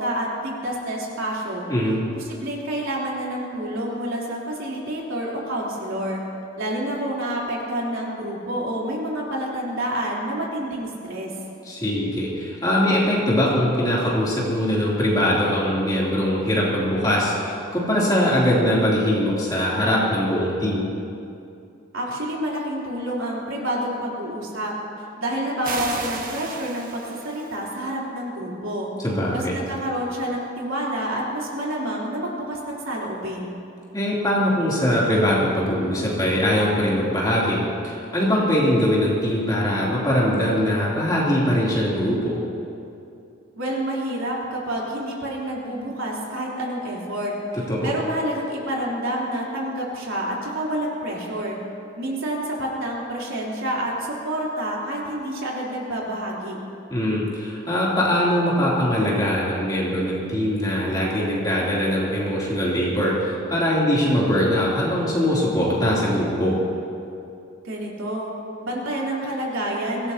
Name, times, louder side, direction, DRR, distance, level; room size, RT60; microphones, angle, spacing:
voice 1, 0.0-1.7 2.1-6.2 6.6-11.3 21.9-24.7 25.2-28.9 29.3-33.5 43.6-47.3 47.8-51.6 52.0-56.6 67.6-68.3 68.6-70.1, right 1 dB, 75° right, -4 dB, 3.6 m, -28 dB
voice 2, 1.7-2.1 11.6-20.9 29.0-29.5 33.9-42.4 47.5-47.9 56.9-66.6, equal, 20° left, -6 dB, 3.1 m, -22 dB
sound 1, 25.6-27.7, right 3 dB, 40° right, 1.5 m, -33 dB
24.0 x 17.0 x 2.9 m, 2.6 s
head